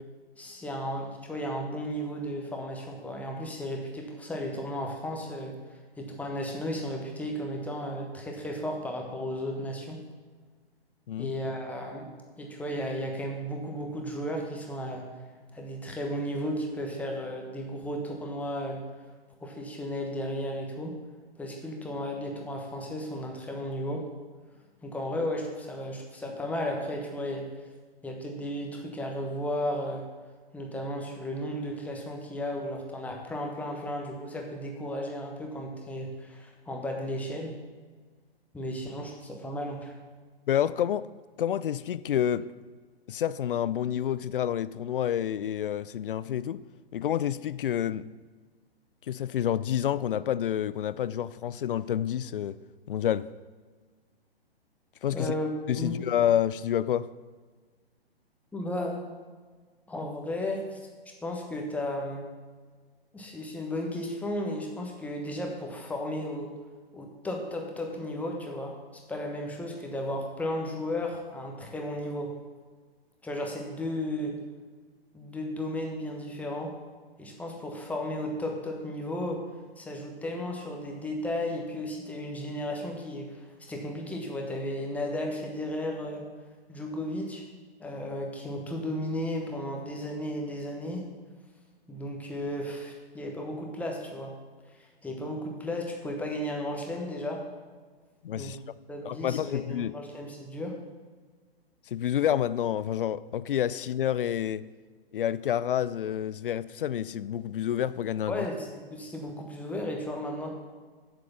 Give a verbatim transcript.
c'est un, tu vois, il y a un bon niveau de formation, quoi. Et en plus, c'est réputé pour ça, les tournois en France, euh, les tournois nationaux, ils sont réputés comme étant euh, très très forts par rapport aux autres nations. Mmh. Et, euh, et tu vois, il y a, y a quand même beaucoup beaucoup de joueurs qui sont à, à des très bons niveaux, qui peuvent faire euh, des gros tournois euh, professionnels derrière et tout, parce que le tournoi, les tournois français sont d'un très bon niveau. Donc en vrai, ouais, je trouve ça, je trouve ça pas mal. Après, tu vois, il y, y a peut-être des trucs à revoir, euh, notamment sur le nombre de classements qu'il y a, où genre t'en as plein, plein, plein. Du coup, ça peut décourager un peu quand t'es en bas de l'échelle. Mais sinon, je trouve ça pas mal. Mais alors, comment comment t'expliques que, certes, on a un bon niveau, et cetera, dans les tournois et, et, euh, c'est bien fait et tout, mais comment t'expliques que, que ça fait genre dix ans qu'on n'a pas de, qu'on n'a pas de joueurs français dans le top dix euh, mondial? Tu penses que c'est Euh, que c'est dû à, c'est dû à quoi? bah, en vrai, je pense que t'as. C'est c'est une bonne question, mais je pense que déjà pour former au, au top, top, top niveau, tu vois, c'est pas la même chose que d'avoir plein de joueurs à un très bon niveau. Tu vois, genre, c'est deux, deux domaines bien différents. Et je pense pour former au top, top niveau, ça joue tellement sur des détails. Et puis aussi, tu as eu une génération qui. C'était compliqué, tu vois. Tu avais Nadal, Federer, euh, Djokovic, euh, qui ont tout dominé pendant des années et des années. Donc, euh, il n'y avait pas beaucoup de place, tu vois. Il n'y avait pas beaucoup de place, tu pouvais pas gagner un grand chelem déjà. Ouais, Donc, c'est sûr. top Alors que maintenant, dix, c'est gagner un plus, grand chelem, c'est dur. c'est plus ouvert maintenant. Enfin, genre, ok, il y a Sinner et, et Alcaraz, euh, Zverev, tout ça, mais c'est beaucoup plus ouvert pour gagner un grand. Ouais, c'est c'est beaucoup plus ouvert et tu vois, maintenant,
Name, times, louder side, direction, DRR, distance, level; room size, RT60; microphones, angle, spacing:
voice 1, 0.4-5.5 6.0-10.0 11.2-12.1 12.4-15.0 15.5-18.8 19.4-20.9 21.4-24.1 24.8-27.4 28.0-30.0 30.5-37.5 38.5-39.9 55.1-55.5 55.8-56.0 58.5-59.0 59.9-60.8 61.2-62.3 63.1-66.5 66.9-68.7 69.1-72.3 73.2-74.4 75.1-76.7 77.2-79.5 79.8-86.3 86.7-87.4 87.8-91.1 91.9-94.3 94.8-97.4 98.3-98.5 98.9-100.8 108.3-110.5, left 1 dB, 5° left, 1 dB, 1.2 m, -34 dB
voice 2, 40.5-41.1 41.4-42.5 43.1-46.6 46.9-48.1 49.1-52.6 52.9-53.3 55.0-55.3 55.7-57.1 98.2-98.6 99.0-99.9 101.9-104.6 105.1-108.5, left 10 dB, 60° left, 18 dB, 0.5 m, -28 dB
7.7 x 6.8 x 7.0 m, 1.5 s
figure-of-eight pair, 125°, 31 cm